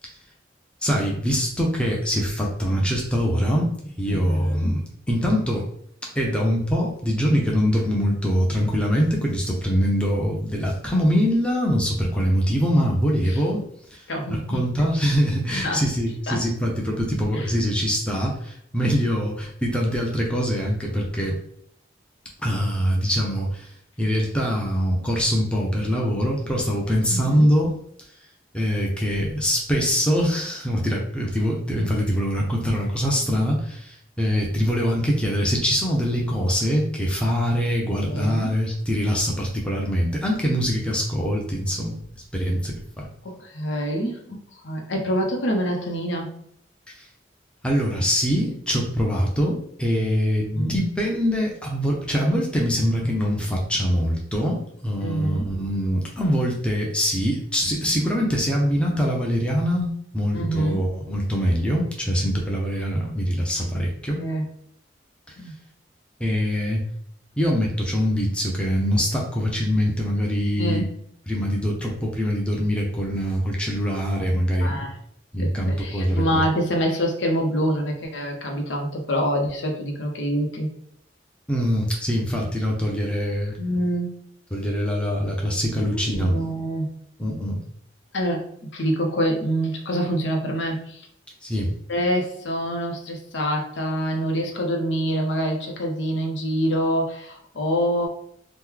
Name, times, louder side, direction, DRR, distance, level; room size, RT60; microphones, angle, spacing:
voice 1, 0.8-4.8 5.1-5.7 6.1-13.7 13.9-14.0 14.3-21.4 22.4-23.7 24.0-27.7 28.5-42.0 42.3-43.1 47.0-47.1 47.6-64.2 66.2-66.9 67.4-70.8 71.3-74.9 75.3-76.4 81.5-83.6 84.5-86.4 87.2-87.6 91.4-91.7, equal, 5° left, -2 dB, 0.6 m, -23 dB
voice 2, 4.1-4.8 13.3-13.4 14.1-14.8 15.6-15.8 16.3-16.4 17.3-17.5 27.1-27.5 38.0-38.5 43.2-44.4 44.6-46.3 50.5-50.8 55.0-55.5 60.3-60.8 63.6-63.7 64.2-64.5 65.4-65.5 70.6-70.9 74.6-74.9 75.4-80.7 83.6-84.1 85.9-86.9 88.1-88.4 88.7-91.1 91.9-98.1, equal, 85° left, 2 dB, 0.7 m, -26 dB
3.0 x 2.1 x 3.7 m, 0.67 s
head